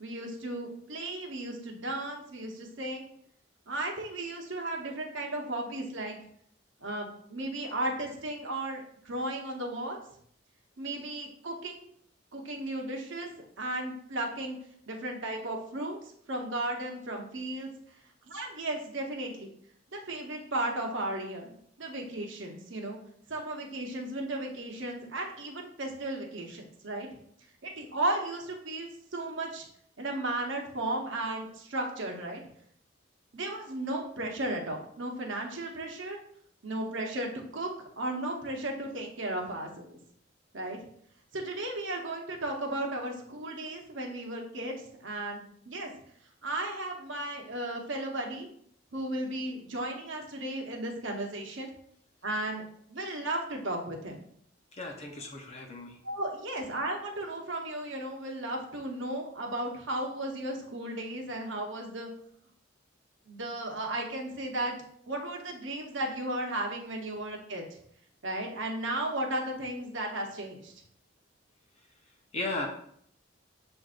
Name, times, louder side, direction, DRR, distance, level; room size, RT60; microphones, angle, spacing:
voice 1, 0.0-3.1 3.7-6.2 6.8-10.0 10.8-11.9 12.3-13.3 13.6-14.6 14.9-16.0 16.3-17.7 18.3-19.5 19.9-21.5 21.8-23.0 23.3-27.1 27.6-29.7 30.0-32.4 33.3-36.2 36.6-40.0 40.5-40.8 41.3-45.9 46.4-48.5 48.9-51.7 52.2-52.6 52.9-54.2 56.0-62.1 63.3-64.7 65.1-67.7 68.2-70.7, right 1 dB, 70° right, 1 dB, 0.9 m, -35 dB
voice 2, 54.8-56.0 72.3-72.7, left 2 dB, 35° left, 1 dB, 0.6 m, -35 dB
7.6 x 2.6 x 2.5 m, 0.66 s
head